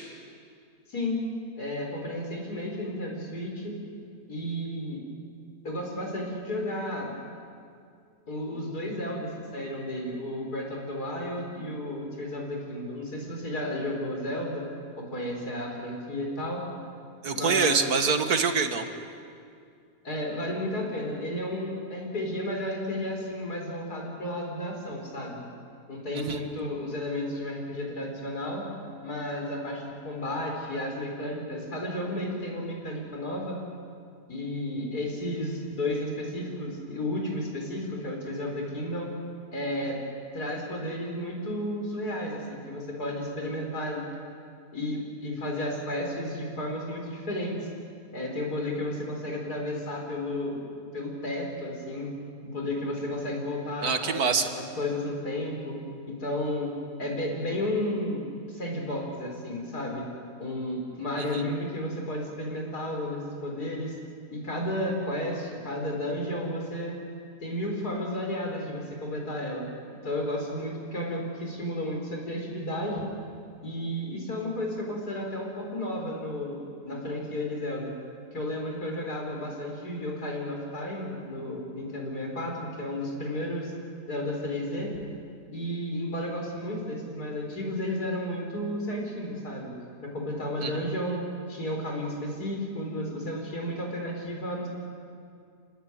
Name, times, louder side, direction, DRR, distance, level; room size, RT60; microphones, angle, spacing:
voice 1, 0.9-1.2 1.6-3.8 4.3-5.0 5.6-7.1 8.3-14.7 15.0-16.6 17.3-17.8 20.0-25.4 25.9-28.7 29.0-33.6 34.3-39.1 39.5-40.0 40.3-44.0 44.7-47.6 48.1-50.6 50.9-52.1 52.4-54.3 54.8-55.8 56.1-56.7 57.0-60.0 60.4-64.0 64.3-67.0 67.4-69.7 70.0-73.1 73.6-77.9 78.3-83.7 84.1-84.9 85.5-89.7 90.0-91.2 91.5-94.7, left 1 dB, 70° left, 0 dB, 5.3 m, -32 dB
voice 2, 17.2-18.9 26.1-26.4 53.8-54.5 61.2-61.4 90.6-90.7, right 5 dB, 70° right, 8 dB, 2.0 m, -25 dB
27.0 x 19.0 x 9.3 m, 2.3 s
omnidirectional pair, 1.7 m